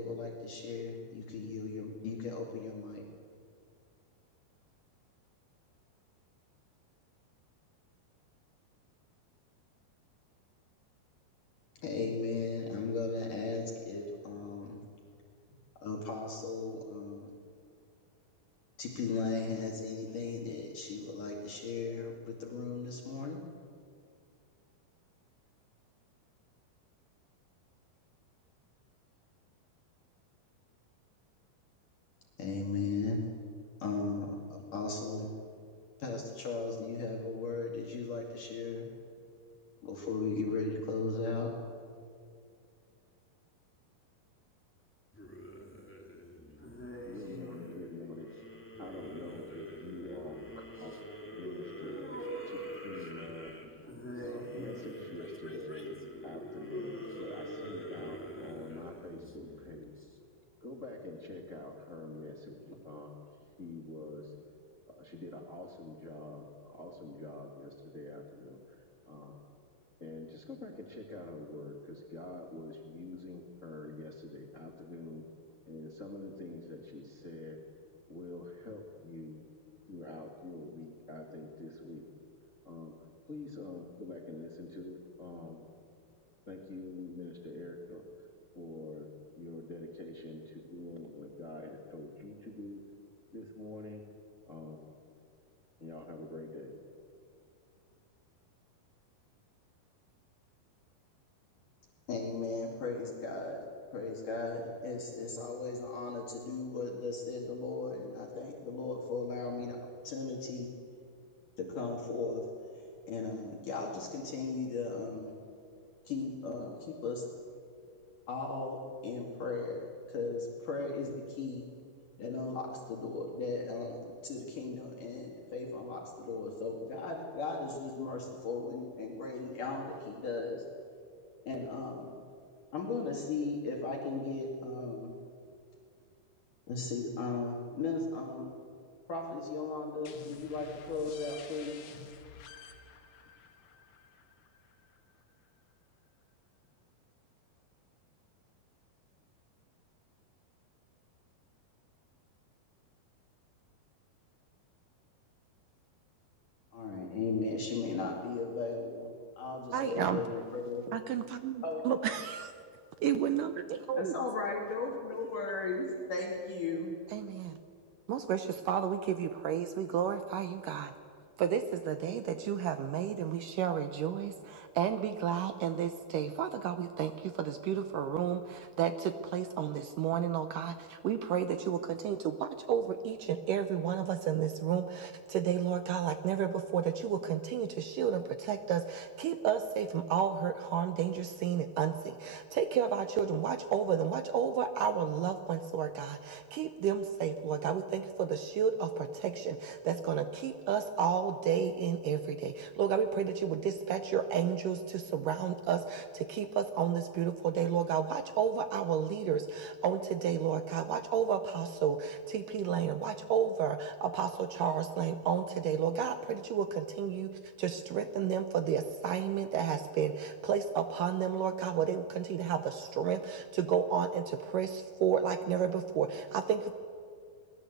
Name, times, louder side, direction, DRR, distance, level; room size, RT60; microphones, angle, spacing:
voice 1, 0.0-3.0 11.8-14.8 15.8-17.3 18.8-23.4 32.4-33.2 33.8-35.3 36.0-38.9 39.8-41.5 102.1-103.6 103.9-109.8 110.0-110.7 111.6-112.4 112.7-115.4 116.1-117.3 118.3-121.7 122.2-124.0 124.2-130.6 131.5-132.1 132.7-135.2 136.7-138.5 139.1-141.8 156.7-160.8 161.6-162.1 164.0-166.9, left 4 dB, 55° left, 0 dB, 3.8 m, -37 dB
sound 1, 45.1-60.0, equal, 5° left, 1.8 m, -44 dB
voice 2, 47.0-48.3 48.8-52.0 52.4-53.5 54.2-59.9 60.6-63.2 63.6-64.3 64.9-69.5 70.0-75.2 75.7-77.6 78.1-79.4 79.9-82.0 82.6-82.9 83.3-85.7 86.5-88.0 88.5-89.1 89.4-92.8 93.3-94.0 94.5-94.9 95.8-96.7, left 2 dB, 25° left, 1 dB, 2.1 m, -46 dB
sound 2, 140.1-145.5, left 7 dB, 75° left, 3.4 m, -52 dB
voice 3, 159.7-160.2 160.9-162.5 163.0-164.1 167.1-167.6 168.1-170.9 171.4-226.8, right 8 dB, 75° right, 10 dB, 2.1 m, -32 dB
29.5 x 20.5 x 8.2 m, 2.3 s
omnidirectional pair, 4.6 m